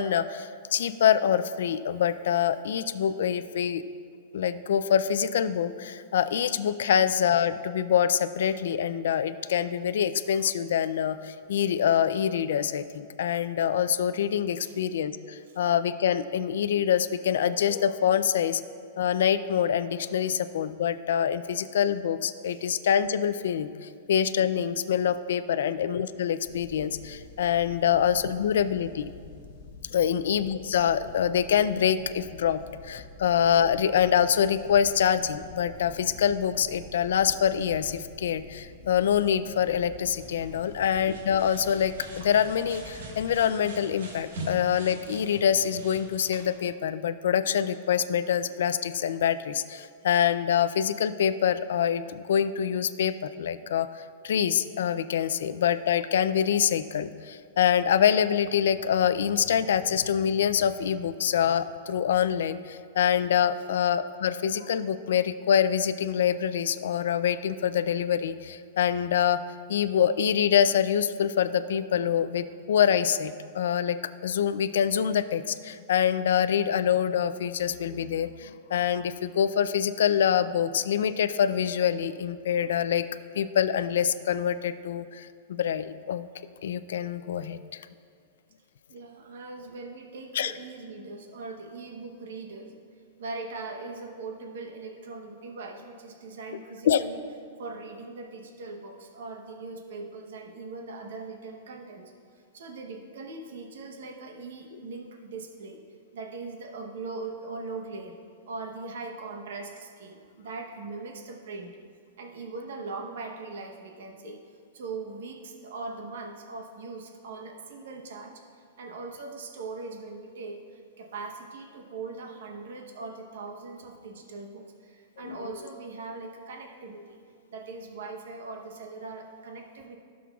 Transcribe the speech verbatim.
uh, cheaper or free, but uh, each book, if we like go for physical book, uh, each book has uh, to be bought separately, and uh, it can be very expensive than uh, e uh, e-readers, I think. And uh, also reading experience, uh, we can in e-readers we can adjust the font size, uh, night mode, and dictionary support. But uh, in physical books, it is tangible feeling, page turning, smell of paper, and emotional experience. And uh, also durability, uh, in ebooks, uh, uh, they can break if dropped, uh, re- and also requires charging. But uh, physical books, it uh, lasts for years if cared. Uh, no need for electricity and all. And uh, also, like, there are many environmental impact, uh, like e-readers is going to save the paper, but production requires metals, plastics, and batteries. And uh, physical paper, uh, it going to use paper like uh, trees, uh, we can say, but uh, it can be recycled. And availability, like uh, instant access to millions of ebooks uh, through online. And uh, uh, for physical book may require visiting libraries or uh, waiting for the delivery. And uh, e- e-readers are useful for the people who, with poor eyesight, uh, like zoom we can zoom the text, and uh, read aloud uh, features will be there. And if you go for physical uh, books, limited for visually impaired, uh, like people, unless converted to braille. Okay, you can go ahead. Yeah, as when we take the e-readers or the e-book readers, where it uh, is a portable electronic device which is designed physically for reading the digital books or the newspapers and even the other written contents. So they typically features like a e-link display, that is the a glow a low glare or the high contrast scheme that mimics the print, and even the long battery life, we can say, so weeks or the months of use on a single charge. And also the storage, when we take capacity to hold the hundreds or the thousands of digital books. And also we have like a connectivity, that is wi-fi or the cellular connectivity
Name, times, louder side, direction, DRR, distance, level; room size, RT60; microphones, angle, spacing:
voice 1, 0.0-3.8 4.3-18.6 19.0-29.1 29.9-69.4 69.7-83.1 83.3-86.3 86.6-87.8 90.3-90.5 96.9-97.0 125.2-125.4, left 9 dB, 75° left, 13 dB, 0.3 m, -25 dB
sound 1, 26.4-43.4, left 4 dB, 35° left, 1.1 m, -48 dB
sound 2, 40.0-46.4, right 1 dB, 85° right, 1.4 m, -43 dB
voice 2, 88.9-97.2 97.6-105.8 106.1-108.2 108.5-111.7 112.2-127.2 127.5-130.0, right 3 dB, 70° right, 2 dB, 0.9 m, -40 dB
16.0 x 6.2 x 2.3 m, 2.2 s
supercardioid pair, 175°, 0 cm